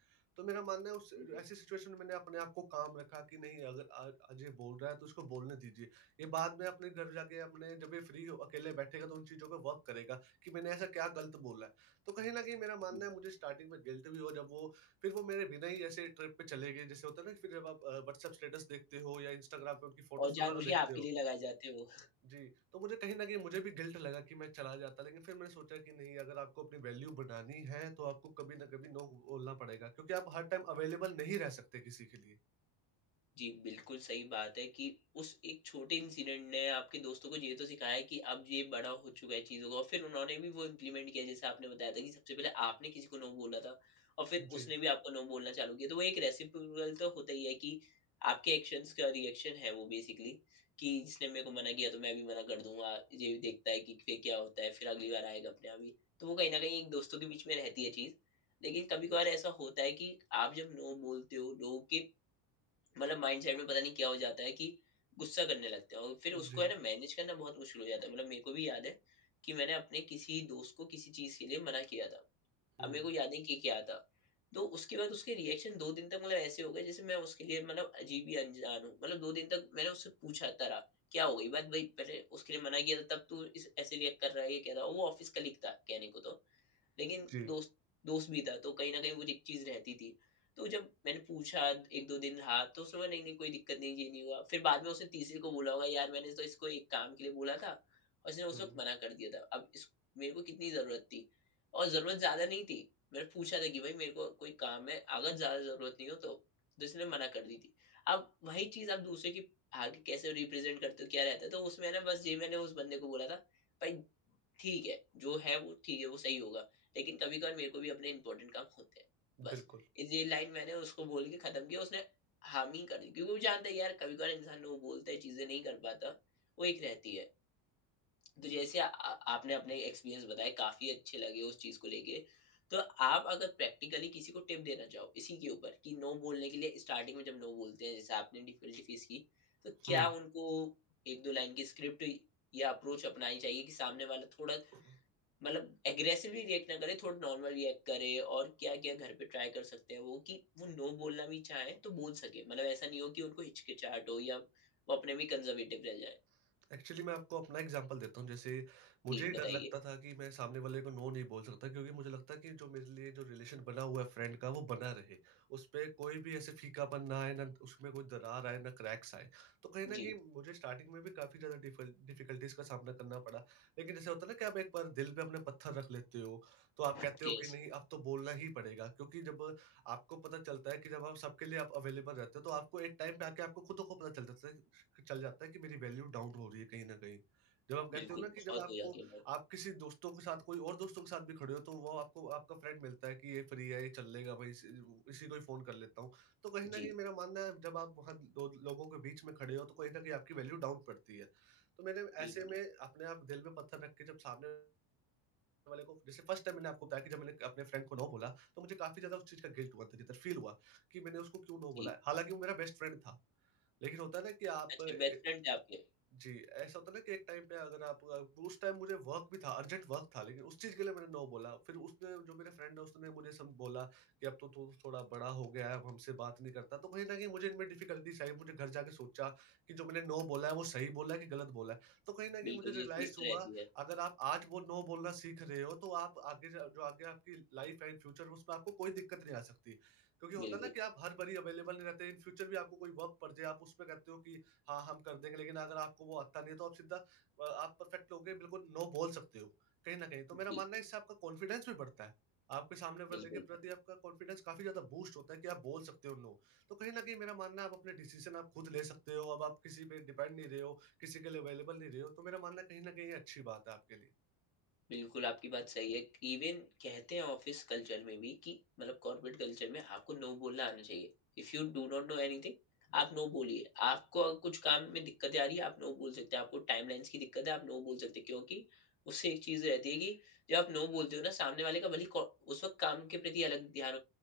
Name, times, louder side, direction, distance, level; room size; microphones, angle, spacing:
voice 1, 0.4-21.0 22.2-32.3 44.4-44.7 66.3-66.7 72.8-73.0 87.3-87.5 98.5-98.8 119.4-119.8 139.9-140.1 143.9-144.0 156.7-187.2 187.7-188.9 189.2-204.7 205.7-213.2 213.8-215.2 216.1-233.5 233.8-249.5 249.8-252.1 252.5-264.1, right 9 dB, 65° right, 1.1 m, -44 dB
voice 2, 20.2-22.1 33.4-43.8 44.2-47.9 48.2-55.9 56.2-58.1 58.6-62.1 62.9-64.7 65.2-68.9 69.4-72.2 72.8-74.0 74.5-80.8 81.1-86.3 87.0-87.6 88.0-90.1 90.6-97.8 98.2-99.8 100.2-101.2 101.7-102.8 103.1-106.4 106.8-107.6 107.9-109.4 109.7-113.4 113.8-114.0 114.6-116.6 116.9-118.7 119.4-119.6 120.0-122.1 122.4-126.1 126.6-127.3 128.4-132.2 132.7-139.2 139.8-140.7 141.1-142.2 142.5-144.7 145.4-154.4 154.9-156.1 159.1-159.7 169.8-170.1 177.0-177.5 187.9-189.2 196.7-196.9 202.2-202.3 211.8-211.9 214.9-215.8 232.4-233.6 240.3-240.7 250.5-250.6 253.1-253.4 264.9-271.1 271.4-272.5 272.9-278.6 279.1-284.0, left 4 dB, 85° left, 2.2 m, -40 dB
5.4 x 2.2 x 2.8 m
cardioid pair, 150°, 47 cm